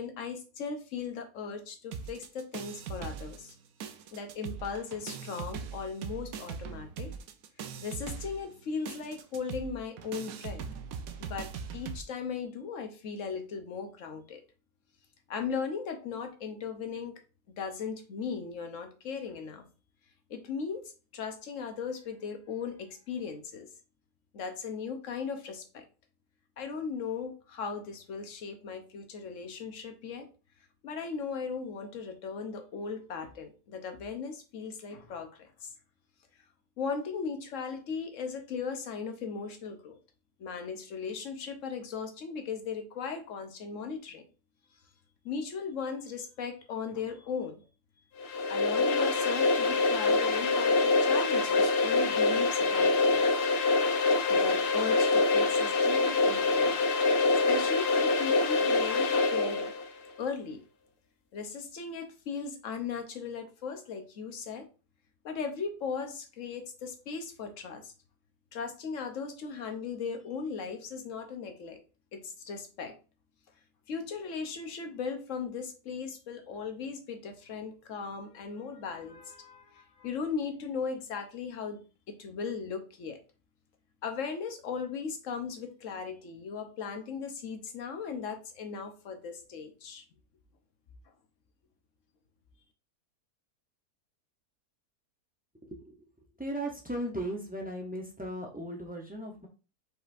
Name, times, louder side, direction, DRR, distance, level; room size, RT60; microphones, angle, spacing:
voice 1, 0.0-3.5 4.1-7.1 7.8-10.6 11.2-14.4 15.3-17.2 17.6-19.6 20.3-20.8 21.1-23.7 24.3-25.8 26.6-30.2 30.8-35.7 36.8-40.0 40.4-44.3 45.2-47.6 48.5-53.3 54.3-56.8 57.5-59.7 60.2-60.6 61.3-64.7 65.2-67.9 68.5-71.8 72.1-73.0 73.9-81.8 82.1-83.2 84.0-90.0, left 5 dB, 60° left, 6 dB, 1.1 m, -37 dB
sound 1, 1.9-3.5 3.8-12.0, right 6 dB, 70° right, 1.0 m, -41 dB
sound 2, 48.2-59.8, left 3 dB, 80° left, 1.3 m, -25 dB
voice 2, 95.6-96.0 96.4-99.5, right 1 dB, 15° right, 0 dB, 0.3 m, -37 dB
4.9 x 4.1 x 2.6 m, 0.34 s
omnidirectional pair, 1.7 m